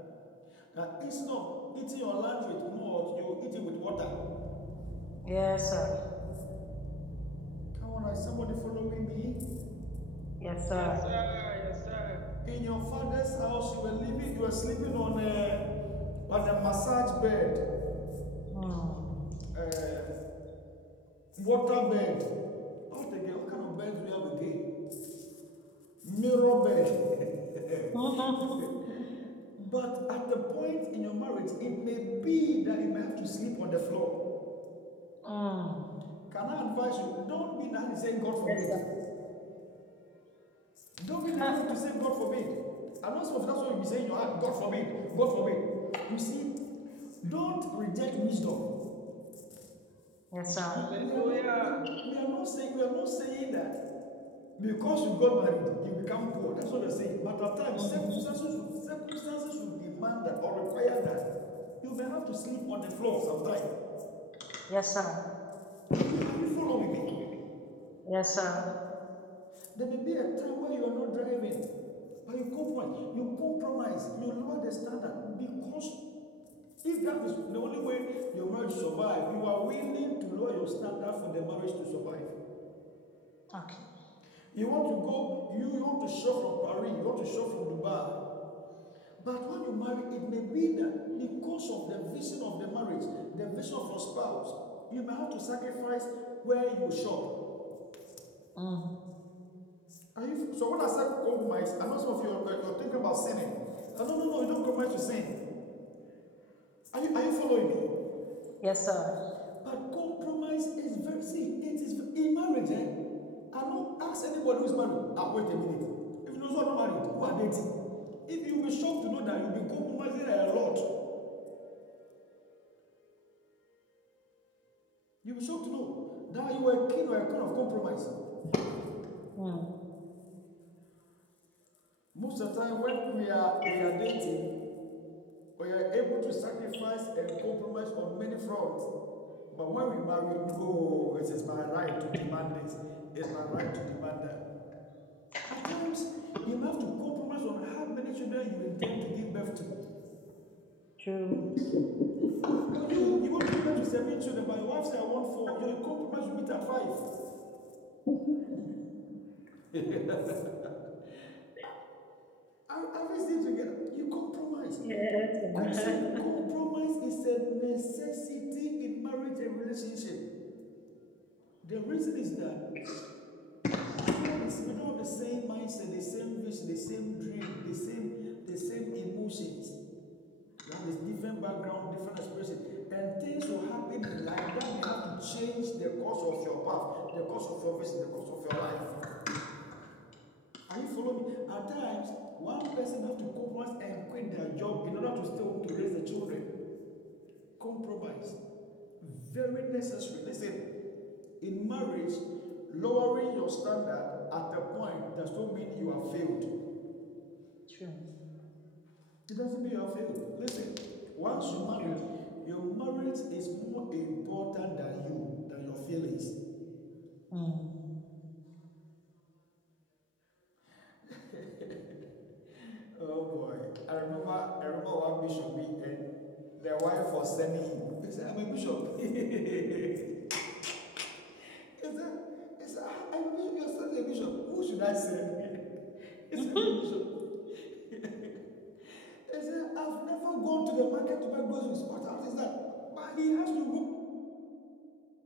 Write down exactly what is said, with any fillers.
That instead of eating your lunch with malt, you eat it with water. Yes, sir. Come on, is somebody following me? Yes, sir. Yes, sir. Yes, sir. In your father's house, you were living, you were sleeping on a on a massage bed, hmm. uh, water bed. Not again. What kind of bed do we have again? Mirror bed. But at the point in your marriage, it may be that you may have to sleep on the floor. Mm. Can I advise you? Don't be naive saying God forbid. Yes, don't be naive to say God forbid. I'm not supposed to, that's what you be saying in your heart. God forbid. God forbid. You see, don't reject wisdom. Yes, sir. We are, we are not saying we are not saying that because you got married, you become poor. That's what we're saying. But at times, circumstances, circumstances will demand that or require that. You may have to sleep on the floor sometime. Yes, sir. Are you following me? Yes, sir. There may be a time where you are not driving, but you compromise, you compromise, you lower the standard because if that is the only way your marriage survive, you are willing to lower your standard for the marriage to survive. Okay. You want to go, you, you want to shop from Paris, you want to shop from Dubai. But when you marry, it may be that because of the vision of the marriage, the vision of your spouse, you may have to sacrifice where you shop. Mm. Are you, so when I say compromise, I know some of you are, you're thinking about sinning. No, no, no, you don't compromise to sin. Are you, are you following me? Yes, sir. But compromise is very, see, it is in marriage, eh? I don't ask anybody who's married, ah, wait a minute. If you're not married, who are dating? If you will be shocked to know that you'll be compromising a lot. You'll be shocked to know that you are a king or a kind of compromise. Hmm. Most of the time when we are, we are dating, we are able to sacrifice and compromise on many fronts. But when we marry, oh, it is my right to demand this. It's my right to demand that. At times, you have to compromise on how many children you intend to give birth to. True. You, you want to give birth to seven children, but your wife says, I want four. Your compromise will meet at five. Are we still together? You compromise. Yes. Compromise is a necessity in marriage and relationship. The reason is that we don't have the same mindset, the same vision, the same dream, the same, the same emotions. We have this different background, different expression, and things will happen in life that you have to change the course of your path, the course of your vision, the course of your life. Are you following me? At times, one person has to compromise and quit their job in order to still to raise the children. Compromise. Very necessary. Listen, in marriage, lowering your standard at a point does not mean you have failed. True. It doesn't mean you have failed. Listen, once you marry, your marriage is more important than you, than your feelings. Mm. Oh boy. I remember I remember one bishop and the wife was sending him. He said, I'm a bishop. He said, he said, I'm a bishop, you're such a bishop. Who should I send? He said, bishop. He said, I've never gone to the market to buy groceries. What else is that? But he has to go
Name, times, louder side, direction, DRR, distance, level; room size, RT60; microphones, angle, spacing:
voice 1, 0.7-1.5 1.7-4.1 7.8-9.4 12.4-15.6 16.3-17.5 19.5-20.1 21.4-22.2 22.9-24.7 26.0-26.9 27.7-28.2 28.6-28.7 29.0-29.2 29.6-34.2 36.3-38.7 41.0-42.5 43.0-45.6 46.1-46.5 47.2-48.7 50.7-51.7 52.0-53.7 54.6-61.2 61.8-63.7 66.0-67.1 69.7-71.6 72.3-75.9 76.8-82.2 84.3-88.2 89.2-93.0 93.3-94.5 94.9-96.1 96.4-97.3 100.2-103.5 103.9-105.3 106.9-107.8 109.6-112.9 113.5-115.8 116.3-117.8 118.3-120.8 125.2-125.9 126.3-128.1 132.1-134.5 135.6-138.8 139.5-142.7 143.1-144.4 145.5-146.0 146.4-149.7 152.7-157.0 159.7-160.4 161.6-161.7 162.7-164.8 165.5-170.2 171.6-172.6 174.0-178.1 178.5-179.6 180.7-182.6 182.9-185.0 185.2-188.8 190.7-192.1 192.4-196.5 197.6-198.3 199.0-200.6 201.4-202.2 202.7-206.4 209.3-210.7 211.2-212.0 212.4-216.3 221.0-221.5 222.5-226.1 226.6-229.9 230.3-231.1 231.4-232.1 232.6-235.5 236.0-237.0 237.5-237.7 237.9-238.3 238.8-243.8, equal, 65° left, 2 dB, 1.0 m, -33 dB
sound 1, 3.9-19.5, equal, 90° left, 1.0 m, -41 dB
voice 2, 5.2-6.0 10.4-11.1 18.5-19.2 27.9-29.3 35.2-35.9 38.4-38.8 41.4-41.7 50.3-50.9 57.8-58.2 64.7-65.2 68.1-68.7 83.5-83.9 98.6-98.9 108.6-109.3 129.4-129.6 143.5-143.6 145.6-145.7 151.0-151.5 153.0-153.2 154.2-154.3 155.7-155.8 159.8-160.0 161.6-161.7 164.8-166.5 207.7-208.1 211.5-211.6 211.8-212.1 217.3-217.7 236.3-237.0, left 1 dB, 10° left, 1 dB, 0.7 m, -34 dB
voice 3, 10.7-12.2 50.5-51.8, right 3 dB, 35° right, 7 dB, 0.4 m, -35 dB
voice 4, 64.4-64.7 65.9-66.3 128.4-128.6 133.6-133.7 136.7-136.8 143.2-143.4 145.3-145.5 151.6-153.0 153.5-153.6 158.1-158.7 159.1-159.2 172.8-173.0 173.6-174.3 177.4-177.5 188.5-188.6 189.3-189.4 189.8-189.9, left 2 dB, 40° left, 2 dB, 0.4 m, -33 dB
12.0 x 5.7 x 3.2 m, 2.9 s
head